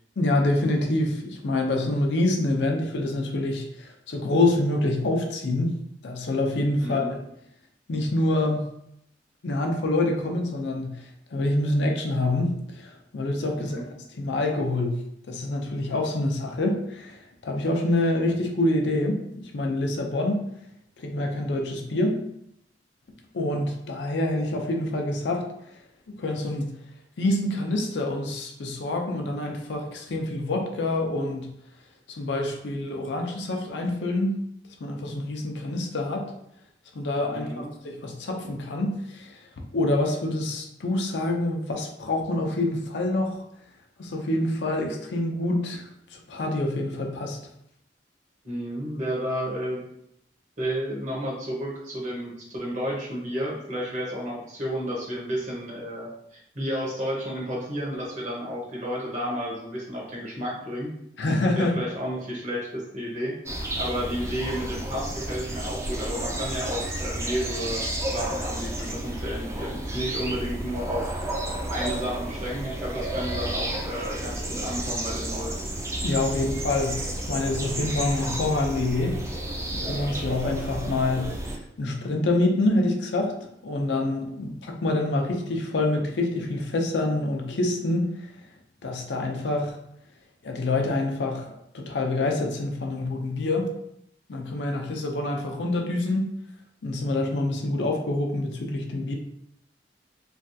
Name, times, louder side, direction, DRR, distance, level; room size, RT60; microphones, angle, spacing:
voice 1, 0.2-5.7 6.0-7.2 7.9-8.6 9.4-13.8 14.1-15.0 15.3-20.4 21.0-22.2 23.3-25.4 25.7-25.8 26.1-26.7 27.2-31.5 32.1-34.4 34.8-36.3 36.9-39.4 39.7-43.4 44.0-47.4 61.2-61.8 76.0-79.2 79.7-81.4 81.8-83.3 83.6-88.3 88.8-89.8 90.4-93.7 94.3-96.3 96.8-99.1, left 2 dB, 85° left, 2 dB, 0.5 m, -26 dB
voice 2, 6.8-7.1 13.5-13.8 37.3-37.7 48.4-49.8 50.6-60.9 61.6-63.4 63.8-71.1 71.7-75.5, equal, 45° right, -4 dB, 1.0 m, -32 dB
sound 1, 63.5-81.6, right 1 dB, 15° right, 0.4 m, -32 dB
3.2 x 2.3 x 2.6 m, 0.76 s
head